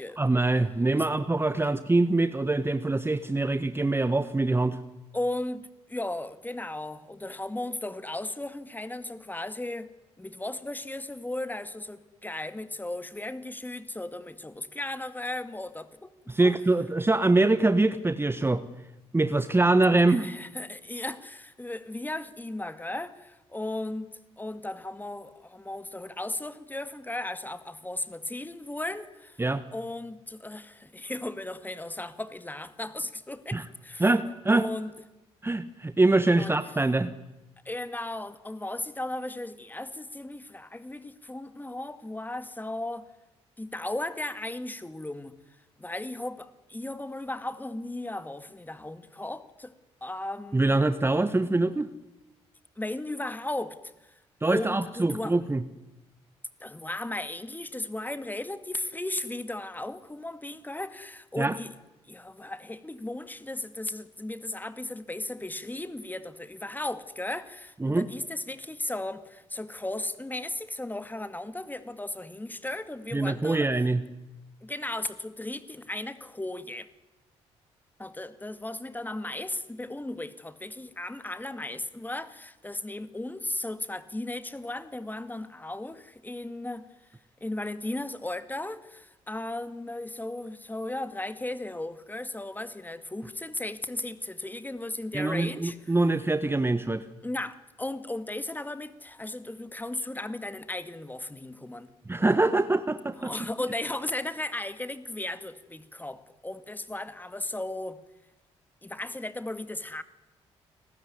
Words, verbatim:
Amei, nehmen wir einfach ein kleines Kind mit oder in dem Fall eine sechzehnjährige, geben wir eine Waffe mit die Hand. Und ja, genau. Und dann haben wir uns da halt aussuchen können, so quasi mit was wir schießen wollen. Also so gleich mit so schwerem Geschütz oder mit so was Kleinerem oder. Siehst du, schau, Amerika wirkt bei dir schon. Mit was Kleinerem. Ja, wie auch immer, gell? Und, und dann haben wir, haben wir uns da halt aussuchen dürfen, gell? Also auf, auf was wir zielen wollen. Ja. Und äh, ich habe mir noch einen Sauer mit Laden ausgesucht. und, Immer schön und, Stadtfeinde. Genau, und, und was ich dann aber schon als erstes ziemlich fragwürdig gefunden habe, war so die Dauer der Einschulung. Weil ich habe ich hab einmal überhaupt noch nie eine Waffe in der Hand gehabt. Ähm, Wie lange hat es gedauert? Fünf Minuten? Wenn überhaupt. Da ist der Abzug, drucken. Dann war mein Englisch, das war ihm relativ frisch, wie ich da angekommen bin, gell? Und ja. ich, ich hätte mich gewünscht, dass, dass mir das auch ein bisschen besser beschrieben wird oder überhaupt, gell? Mhm. Und dann ist das wirklich so, so kostenmäßig, so nacheinander wird man da so hingestellt und wir wie waren eine Koje da, eine. Genau, so zu dritt in einer Koje. Und das, was mich dann am meisten beunruhigt hat, wirklich am allermeisten war, dass neben uns so zwei Teenager waren, die waren dann auch in, in Valentinas Alter, ähm, so, so ja, drei Käse hoch, gell? So, weiß ich nicht, fünfzehn, sechzehn, siebzehn, so irgendwas in der no, Range. Noch nicht fertiger Mensch halt. Nein, und, und die sind aber mit, also du, du kannst halt auch mit deinen eigenen Waffen hinkommen. Und die haben seine eigenen Gewehr dort mitgehabt. Und das waren aber so, ich weiß ja nicht einmal, wie das heißt.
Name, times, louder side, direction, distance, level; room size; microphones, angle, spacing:
voice 1, 0.2-4.8 16.3-18.6 19.1-20.3 29.4-29.6 33.5-33.6 34.0-34.7 35.4-37.1 50.5-51.9 54.4-55.6 61.4-61.6 67.8-68.1 73.1-74.0 95.1-97.0 102.1-103.3, right 2 dB, 15° right, 1.4 m, -24 dB
voice 2, 5.1-9.9 10.2-16.6 20.1-29.4 29.7-34.1 34.5-34.9 36.4-36.5 37.7-43.1 43.6-45.4 45.8-49.7 50.0-50.7 52.8-54.2 54.5-55.4 56.6-61.7 62.1-73.7 74.6-76.9 78.0-86.9 87.4-96.0 97.2-101.9 103.2-108.0 108.8-110.0, left 2 dB, 10° left, 2.2 m, -36 dB
30.0 x 20.0 x 9.9 m
figure-of-eight pair, 40°, 15 cm